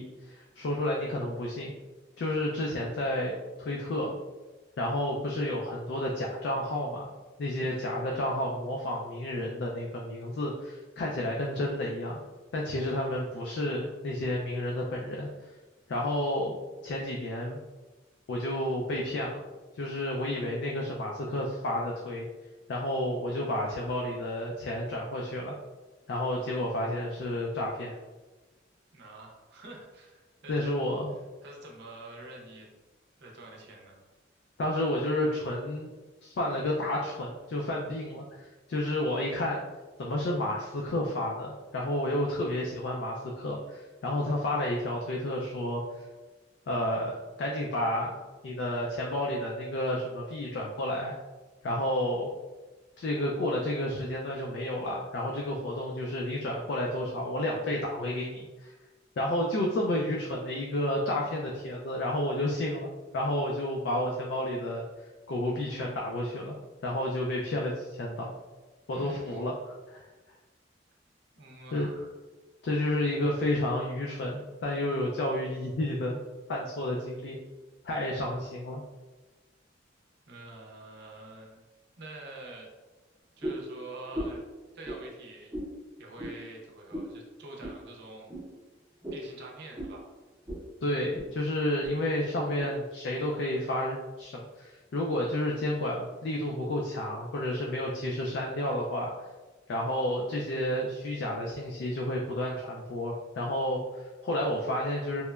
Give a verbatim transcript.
说出来你可能不信，就是之前在推特，然后不是有很多的假账号嘛，那些假的账号模仿名人的那个名字，看起来跟真的一样，但其实他们不是那些名人的本人。然后前几年我就被骗了，就是我以为那个是马斯克发的推，然后我就把钱包里的钱转过去了，然后结果发现是诈骗。啊，那是我他是怎么认你在赚钱呢？当时我就是纯犯了个大蠢，就犯病了。就是我一看怎么是马斯克发的，然后我又特别喜欢马斯克，然后他发了一条推特说，呃，赶紧把你的钱包里的那个什么币转过来，然后这个过了这个时间段就没有了，然后这个活动就是你转过来多少，我两倍打回给你。然后就这么愚蠢的一个诈骗的帖子，然后我就信了，然后我就把我钱包里的狗狗币全打过去了，然后就被骗了几千刀，我都服了。这嗯，这就是一个非常愚蠢但又有教育意义的犯错的经历，太伤心了。嗯，那就是说，社交媒体也会怎么说，就助长这种电信诈骗是吧？对，就是因为上面谁都可以发声，如果就是监管力度不够强，或者是没有及时删掉的话，然后这些虚假的信息就会不断传播，然后后来我发现就是。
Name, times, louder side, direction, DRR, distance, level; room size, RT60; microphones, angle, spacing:
voice 1, 0.0-1.7 2.2-4.1 4.8-7.1 7.4-12.2 12.5-15.3 15.9-16.6 16.8-17.6 18.3-19.4 19.7-22.3 22.7-25.6 26.1-28.0 30.5-31.1 34.6-35.9 36.2-39.6 40.0-45.8 46.7-48.2 48.4-51.2 51.6-52.3 53.0-58.7 59.2-64.8 65.3-66.6 66.8-68.3 68.9-69.5 69.9-70.0 71.7-71.9 72.6-76.2 76.5-77.4 77.8-78.8 90.8-99.1 99.7-105.2, left 1 dB, 65° left, -2 dB, 0.3 m, -31 dB
voice 2, 7.6-7.9 28.9-30.7 31.4-32.7 33.2-34.0 68.9-69.4 71.4-72.1 80.3-81.7 82.0-82.7 83.4-84.4 84.7-85.5 86.0-88.3 89.1-90.1, right 2 dB, 60° right, -1 dB, 0.5 m, -46 dB
Long Tail Whipping Back and Forth - Foley, 83.4-83.7 84.1-84.4 84.8-85.0 85.5-85.7 86.2-86.4 86.9-87.1 87.6-87.8 88.3-88.5 89.0-89.2 89.8-89.9 90.5-90.6 90.9-91.3 91.8-92.0 92.6-92.7, equal, 15° right, 0.6 m, -36 dB
2.9 x 2.1 x 2.2 m, 1.2 s
head